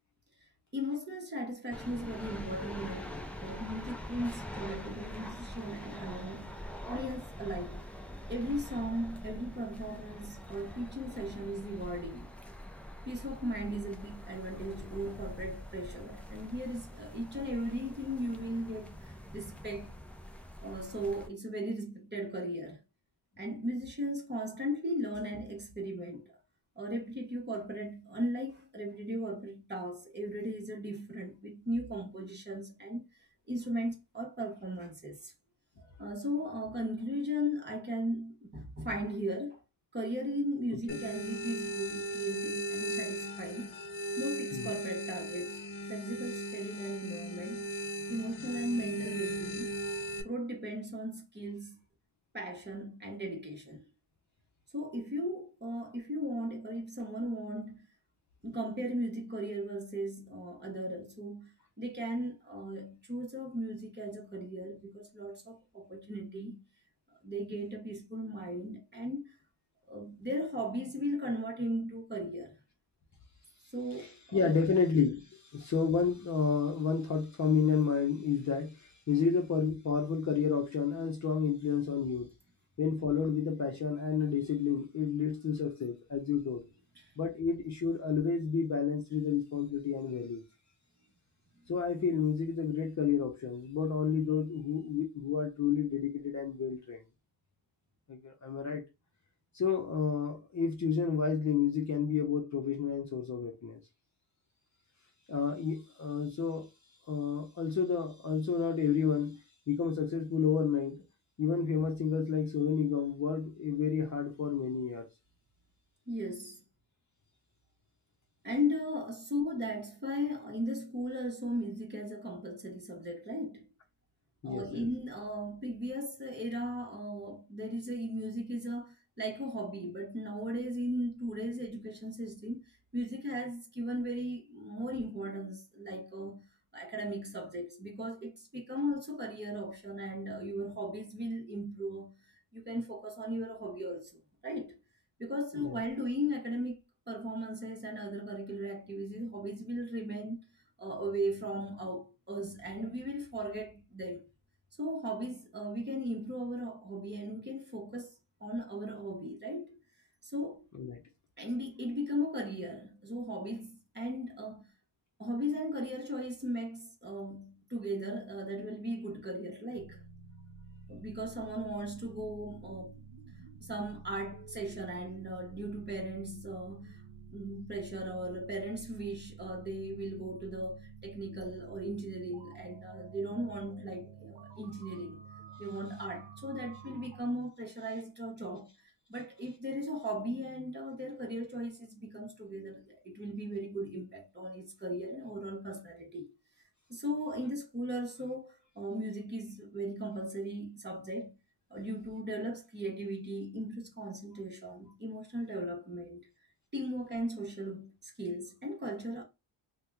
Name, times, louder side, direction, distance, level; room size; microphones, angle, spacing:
voice 1, 0.7-7.9 8.3-12.3 13.1-20.0 20.6-22.8 23.4-26.4 26.8-33.0 33.5-35.3 36.0-39.6 39.9-43.8 44.2-47.7 48.1-49.7 50.2-51.8 52.3-53.9 54.7-57.9 58.4-66.6 67.2-69.3 69.9-72.6 73.7-74.6 84.3-84.5 87.0-87.1 116.1-116.6 118.4-123.7 124.4-132.7 132.9-136.4 136.7-142.2 142.5-144.8 145.2-146.8 147.1-150.4 150.8-154.2 154.8-158.1 158.4-159.8 160.2-160.7 161.4-164.6 165.2-170.0 170.9-172.9 173.6-177.0 177.3-185.2 185.6-188.7 189.1-196.3 196.9-201.3 201.7-206.3 206.7-209.2, equal, 20° right, 1.1 m, -37 dB
sound 1, 1.7-21.3, left 1 dB, 5° left, 0.4 m, -45 dB
sound 2, 40.9-50.2, right 1 dB, 75° left, 0.8 m, -37 dB
voice 2, 74.3-82.3 82.8-86.7 87.2-90.4 91.7-97.0 98.1-98.8 99.5-103.8 105.3-106.7 107.1-109.4 109.7-111.0 111.4-115.0 124.4-124.9 145.6-145.8 160.7-161.0, left 6 dB, 35° left, 0.7 m, -31 dB
sound 3, 169.7-187.2, right 6 dB, 80° right, 0.7 m, -51 dB
2.8 x 2.2 x 3.4 m
cardioid pair, 100°, 47 cm